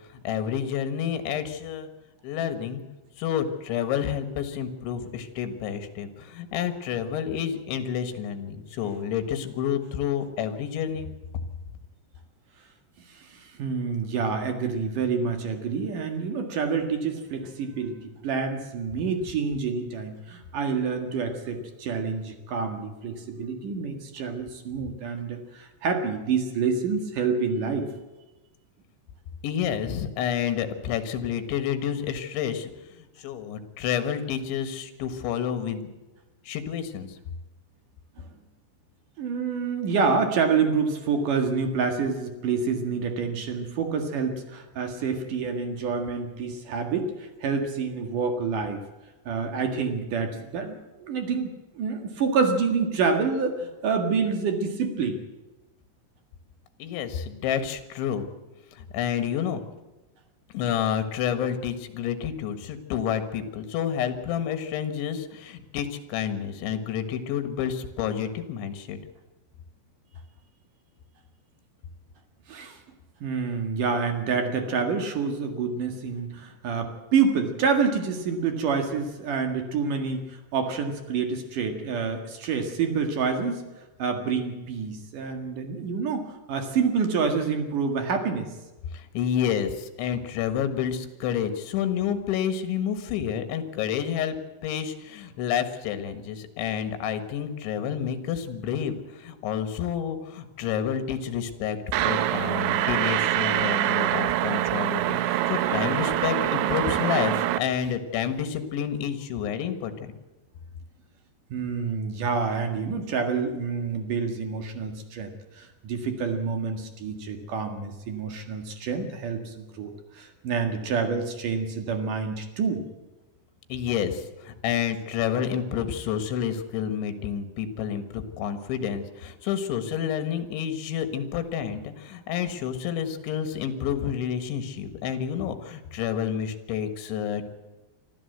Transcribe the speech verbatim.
Every journey adds uh, learning, so travel helps us improve step by step. And travel is endless learning. So let us grow through every journey. Hmm, yeah, agree, very much agree. And you know, travel teaches flexibility. Plans may change anytime. I learned to accept challenge calmly. Flexibility makes travel smooth and happy. These lessons help in life. Yes, and flexibility reduces stress. So travel teaches to follow with situations. Mm, yeah, travel improves focus. New places places need attention. Focus helps uh, safety and enjoyment. This habit helps in work life. Uh, I think that that I think mm, focus during travel uh, builds a discipline. Yes, that's true. And you know, uh, travel teach gratitude so- toward people. So help from strangers teach kindness, and gratitude builds positive mindset. Hmm, yeah, and that the travel shows a goodness in uh, people. Travel teaches simple choices, and too many options create straight, uh, stress. Simple choices uh, bring peace, and you know, uh, simple choices improve happiness. Yes, and travel builds courage. So new place remove fear, and courage help face life challenges. And I think travel make us brave. Also, travel teach respect for time. Delays change our outcomes already. So time respect improves life, and time discipline is very important. Hmm, yeah, and you know, travel mm, builds emotional strength. Difficult moments teach calmness. Emotional strength helps growth, and travel strains the mind too. Yes, and travel improves social skill, meeting people improve confidence. So social learning is uh, important, and social skills improve relationship. And you know, travel mistakes uh,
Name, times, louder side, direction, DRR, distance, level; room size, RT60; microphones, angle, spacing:
voice 1, 0.0-1.9 2.2-2.8 3.2-11.1 29.4-35.9 36.4-37.2 56.8-58.3 58.7-59.6 60.5-69.0 88.9-94.4 94.6-110.2 123.7-137.6, left 8 dB, 75° left, 9 dB, 3.8 m, -29 dB
voice 2, 13.0-27.9 39.2-48.8 49.3-55.2 72.5-72.8 73.2-83.6 84.0-88.5 106.6-106.7 111.5-122.8, right 5 dB, 55° right, 5 dB, 2.7 m, -27 dB
sound 1, 101.9-107.6, right 13 dB, 80° right, 2.5 m, -25 dB
25.0 x 13.5 x 8.0 m, 1.1 s
omnidirectional pair, 5.6 m